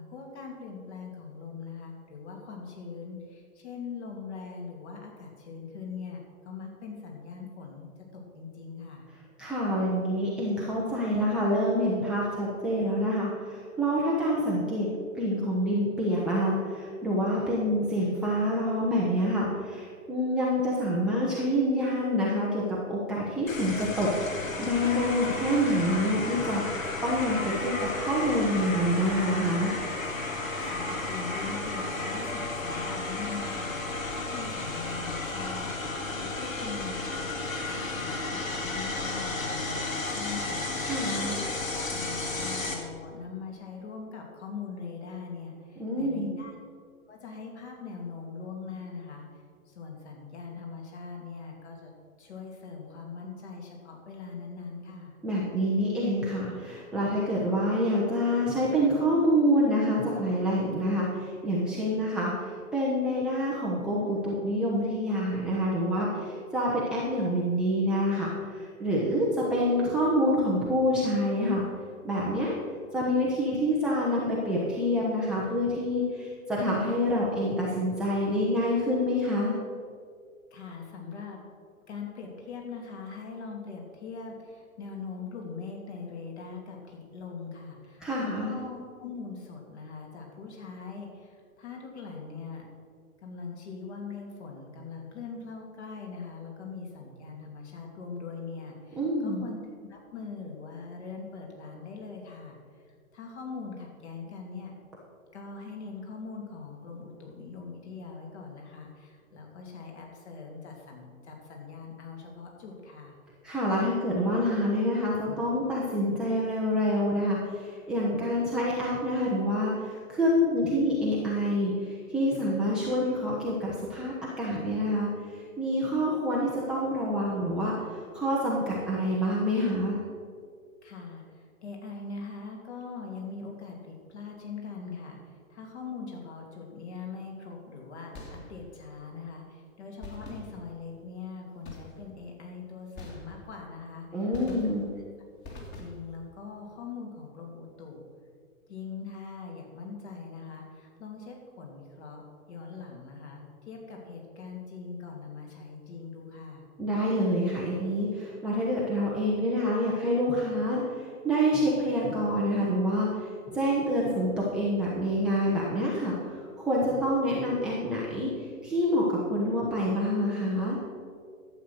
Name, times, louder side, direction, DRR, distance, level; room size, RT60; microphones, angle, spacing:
voice 1, 0.0-9.1 30.7-40.9 41.2-41.4 41.7-46.5 47.1-49.2 49.7-51.9 52.2-55.2 80.5-81.4 81.9-92.7 93.2-99.6 99.9-102.6 103.1-104.7 105.3-113.2 130.8-135.2 135.5-144.7 145.5-148.0 148.7-152.2 152.5-156.6, left 5 dB, 50° left, 0 dB, 2.9 m, -41 dB
voice 2, 9.4-14.9 15.1-29.7 40.8-41.4 45.8-46.3 55.2-71.6 72.0-72.5 72.9-79.5 88.0-88.5 99.0-99.4 113.4-127.7 128.1-130.0 144.1-144.9 156.8-170.8, equal, ahead, -7 dB, 0.5 m, -27 dB
sound 1, 23.5-42.7, left 2 dB, 65° left, 2.1 m, -33 dB
sound 2, 138.1-138.9 140.0-140.9 141.6-142.3 143.0-143.8 144.3-145.0 145.4-146.2, left 2 dB, 25° left, 2.1 m, -44 dB
11.5 x 7.9 x 6.4 m, 2.1 s
figure-of-eight pair, 115°, 43 cm